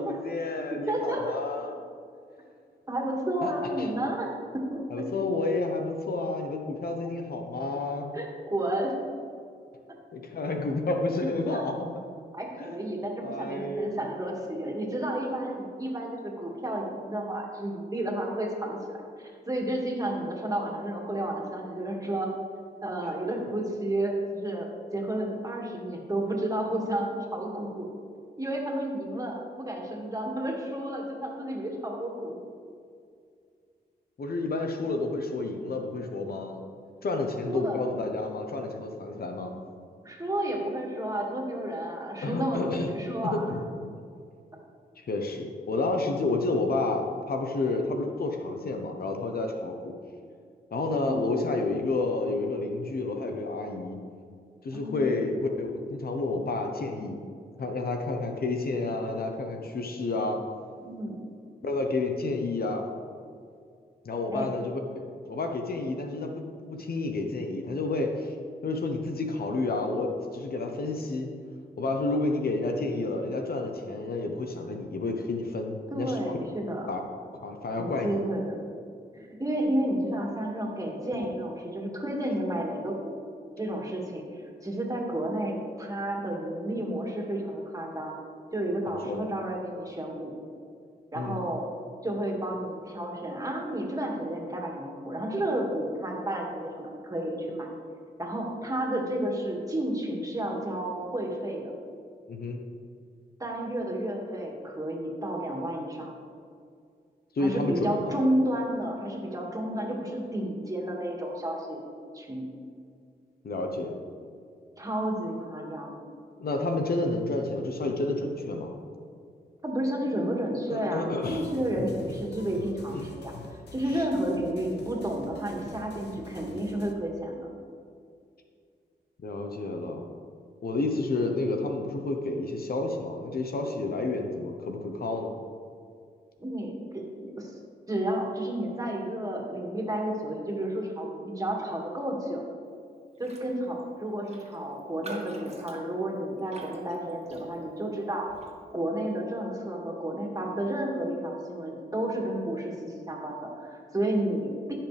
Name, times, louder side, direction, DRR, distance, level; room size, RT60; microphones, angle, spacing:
voice 1, 0.0-1.7 3.4-3.9 4.9-8.1 10.1-11.9 12.6-12.8 13.2-14.0 34.2-36.6 37.0-39.6 42.2-42.9 43.3-43.9 45.0-49.9 50.7-54.0 54.6-57.2 57.6-60.4 61.6-62.9 64.0-68.3 68.6-71.3 71.8-76.2 76.9-77.0 77.4-78.2 88.9-89.2 91.1-91.4 102.3-102.6 107.3-108.2 113.4-114.0 116.4-118.8 120.7-121.4 121.8-121.9 122.9-123.1 123.3-123.5 129.2-130.0 130.6-135.3, left 2 dB, 65° left, 3 dB, 1.0 m, -30 dB
voice 2, 0.7-1.3 2.9-5.0 8.1-9.0 11.5-11.7 12.3-22.3 22.8-24.7 24.9-27.9 28.4-32.3 37.4-37.8 40.0-43.5 51.1-51.5 54.7-55.1 60.8-61.2 64.3-64.5 75.9-76.8 77.8-78.6 79.1-83.2 83.6-88.1 88.5-90.3 91.1-91.7 92.0-97.7 98.2-101.7 103.4-106.1 107.4-111.8 112.1-112.4 114.8-116.0 119.6-123.3 123.7-127.5 136.4-137.5 137.9-142.4 143.2-148.3 148.7-154.7, right 1 dB, 20° right, -1 dB, 2.3 m, -31 dB
sound 1, 121.2-126.9, left 4 dB, 85° left, 0.8 m, -47 dB
Raindrop, 143.2-143.5 143.8-143.9 144.3-147.8 148.3-148.6, right 2 dB, 40° right, 1.8 m, -43 dB
15.0 x 5.9 x 3.5 m, 2.3 s
cardioid pair, 60°, 17 cm